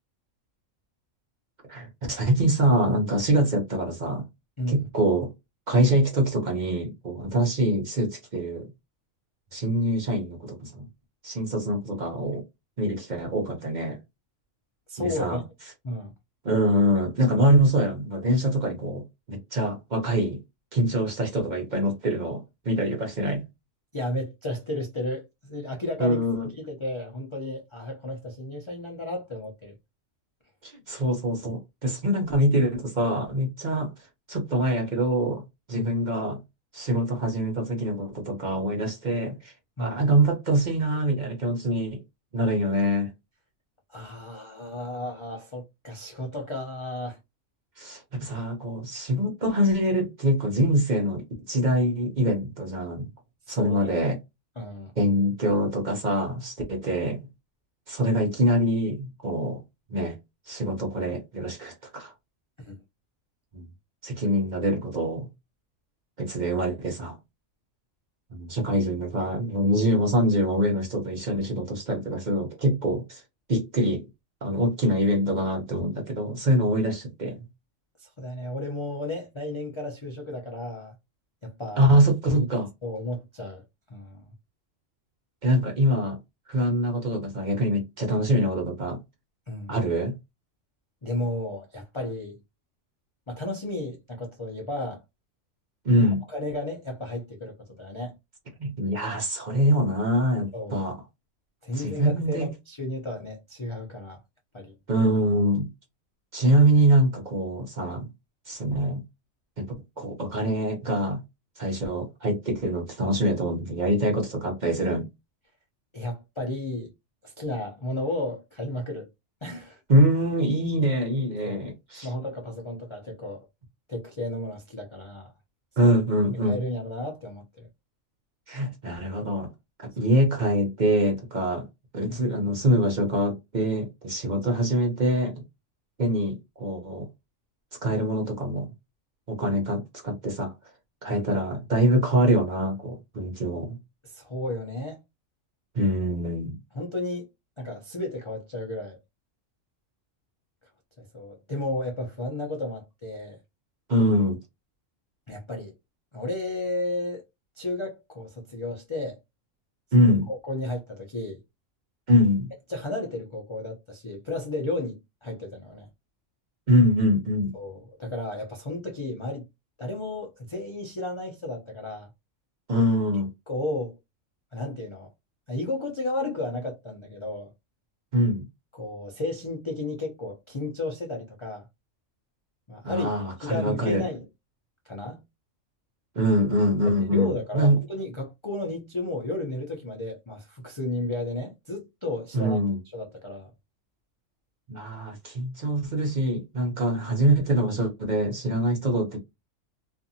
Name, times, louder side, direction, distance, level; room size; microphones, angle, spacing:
voice 1, 1.7-4.3 4.7-5.3 5.7-8.7 9.5-10.9 11.2-12.4 12.8-14.0 15.0-15.4 16.4-20.4 20.7-23.5 26.0-26.5 30.6-33.9 34.3-35.4 35.7-36.4 36.7-39.5 39.8-42.0 42.3-43.1 47.8-53.1 53.5-54.2 55.0-57.2 57.9-59.6 59.9-60.2 60.5-62.1 63.5-63.6 64.0-65.3 66.2-67.2 68.3-73.2 73.5-74.0 74.4-77.4 81.8-82.7 85.4-86.2 86.5-89.0 89.7-90.2 95.8-96.2 98.6-101.0 101.7-102.5 104.9-105.7 106.3-108.1 108.5-109.0 109.6-109.7 110.0-111.2 111.6-115.1 119.9-122.1 125.8-126.6 128.5-129.5 129.8-131.7 131.9-135.4 136.0-137.1 137.8-138.7 139.3-140.5 141.0-143.8 145.7-146.6 153.9-154.4 159.9-160.3 162.1-162.5 166.7-167.5 172.7-173.3 178.1-178.5 182.8-184.0 186.1-187.8 192.3-192.8 194.7-199.2, right 1 dB, 45° right, 0.7 m, -24 dB
voice 2, 4.6-4.9 14.9-15.4 15.8-16.1 23.9-26.2 26.6-29.8 35.8-35.9 39.8-40.0 43.9-47.2 53.5-53.9 54.6-54.9 62.6-62.8 78.0-81.0 81.4-82.0 82.3-82.5 82.8-83.6 83.9-84.3 89.5-89.8 91.0-92.4 93.3-95.0 96.0-98.2 100.5-100.9 101.6-104.2 104.5-104.7 115.9-116.9 117.2-119.1 119.4-119.8 121.4-121.6 122.0-123.5 123.9-125.3 125.8-125.9 126.4-127.7 132.1-132.3 141.1-141.3 144.0-145.0 146.7-147.3 147.6-149.0 151.0-153.4 155.3-155.7 156.1-157.2 157.6-159.2 160.0-161.4 162.7-165.9 167.5-169.4 169.8-172.1 173.5-174.0 174.5-175.1 175.5-177.5 178.7-181.7 182.7-183.1 183.4-184.3 184.8-185.2 187.1-192.6 192.9-193.5, left 1 dB, 45° left, 0.3 m, -33 dB
2.5 x 2.5 x 2.6 m
omnidirectional pair, 1.4 m